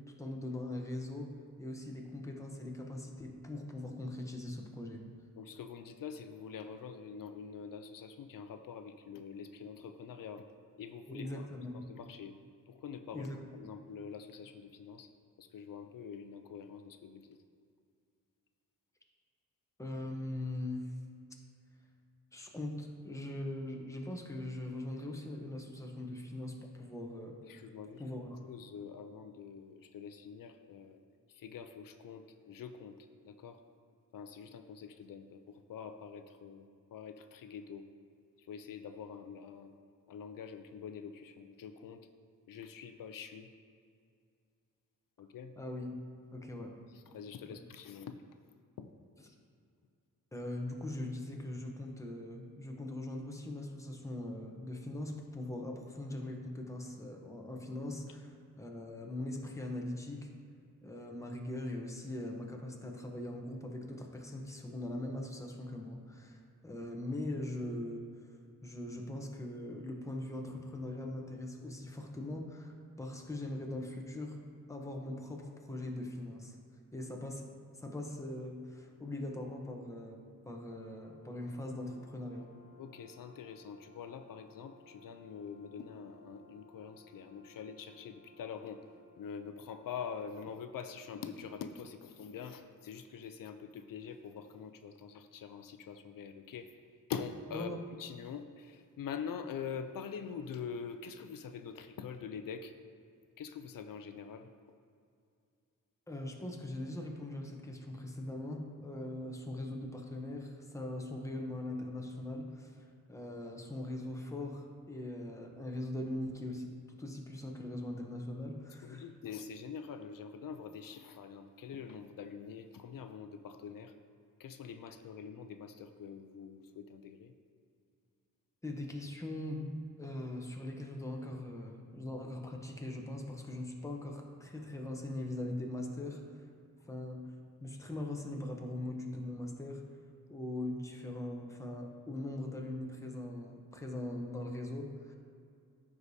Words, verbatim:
tout en nous donnant un réseau et aussi les compétences et les capacités pour pouvoir concrétiser ce projet. Donc ce que vous me dites là, c'est que vous voulez rejoindre une, une, une association qui a un rapport avec le, l'esprit d'entrepreneuriat et vous voulez faire une finance de marché. Pourquoi ne pas rejoindre par exemple l'association de finance? Parce que je vois un peu une incohérence dans ce que vous dites. Euh, je, compte, je, je pense que je rejoindrai aussi une association de finance pour pouvoir... Euh, Excuse-moi, juste pouvoir... une chose euh, avant de... Je te laisse finir. Euh, fais gaffe au je compte, je compte, d'accord? Enfin, c'est juste un conseil que je te donne pour pas paraître, pas être très ghetto. Il faut essayer d'avoir un, un, un langage avec une bonne élocution. Je compte, je suis, pas je suis. Ok? Ah oui, ok, ouais. Vas-y, je te laisse continuer. Euh, du coup, je disais que je compte, euh, je compte rejoindre aussi une association euh, de finance pour pouvoir approfondir mes compétences euh, en, en finance, euh, mon esprit analytique, euh, ma rigueur et aussi euh, ma capacité à travailler en groupe avec d'autres personnes qui seront dans la même association que moi. Euh, mais je, je, je pense que le point de vue entrepreneurial m'intéresse aussi fortement parce que j'aimerais dans le futur avoir mon propre projet de finance. Et ça passe, ça passe euh, obligatoirement par, euh, par, euh, par une phase d'entrepreneuriat. Ok, c'est intéressant. Tu vois, là, par exemple, tu viens de me, me donner un- un- une cohérence claire. Donc, je suis allé te chercher depuis tout à l'heure. Bon, ne, ne prends pas, euh, ne m'en veux pas si je suis un peu dur avec toi, c'est pour ton bien. C'est juste que j'essaie un peu de te piéger pour voir comment tu vas t'en sortir en situation réelle, ok? Bon, Non, euh, non. continuons. Maintenant, euh, parlez-nous de... Qu'est-ce que vous savez de notre école, de l'E D E C? Qu'est-ce que vous savez en général? Euh, je pense que j'ai déjà répondu à cette question précédemment. Euh, son réseau de partenaires, sa- son rayonnement à l'international, euh, son réseau fort et euh, un réseau d'alumni qui est aussi, tout aussi puissant que le réseau international. Ce que vous dites, c'est c'est général. J'aimerais bien avoir des chiffres, par exemple. Quel est le nombre d'alumni? Combien avons-nous de partenaires? Quels sont les masters et le nom des masters que vous souhaitez intégrer? C'est des questions euh, sur lesquelles je dois encore, euh, je dois encore pratiquer, je pense, parce que je ne suis pas encore très très renseigné vis-à-vis des masters. Enfin, je me suis très mal renseigné par rapport au module de mon master, aux différents, enfin, au nombre d'alumni présents, présents dans le réseau.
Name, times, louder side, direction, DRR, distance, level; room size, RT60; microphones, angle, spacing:
voice 1, 0.2-5.0 11.1-11.8 13.1-13.4 19.8-20.9 22.3-27.7 28.0-28.4 45.6-45.9 46.3-46.7 47.5-47.6 50.3-60.3 60.8-74.4 74.7-76.6 76.9-77.4 77.8-80.2 80.4-82.5 97.5-97.8 106.1-116.7 117.0-119.1 128.6-136.5 136.8-137.3 137.6-139.8 140.3-145.1, left 1 dB, 10° left, 1 dB, 0.8 m, -41 dB
voice 2, 5.3-10.4 10.8-11.5 11.7-12.4 12.7-13.3 13.5-15.1 15.4-17.4 27.4-28.0 28.4-31.0 31.3-33.6 34.1-36.7 36.9-37.9 38.4-39.7 40.1-42.1 42.5-43.5 45.2-45.5 47.1-48.2 48.8-48.9 82.8-88.8 89.2-96.8 97.1-97.7 98.0-102.7 103.4-104.5 118.8-123.9 124.4-127.3, left 7 dB, 80° left, 8 dB, 0.5 m, -45 dB
Brass instrument, 80.6-89.3, left 2 dB, 85° right, 1.2 m, -61 dB
14.5 x 4.9 x 2.7 m, 2.3 s
wide cardioid pair, 160°, 33 cm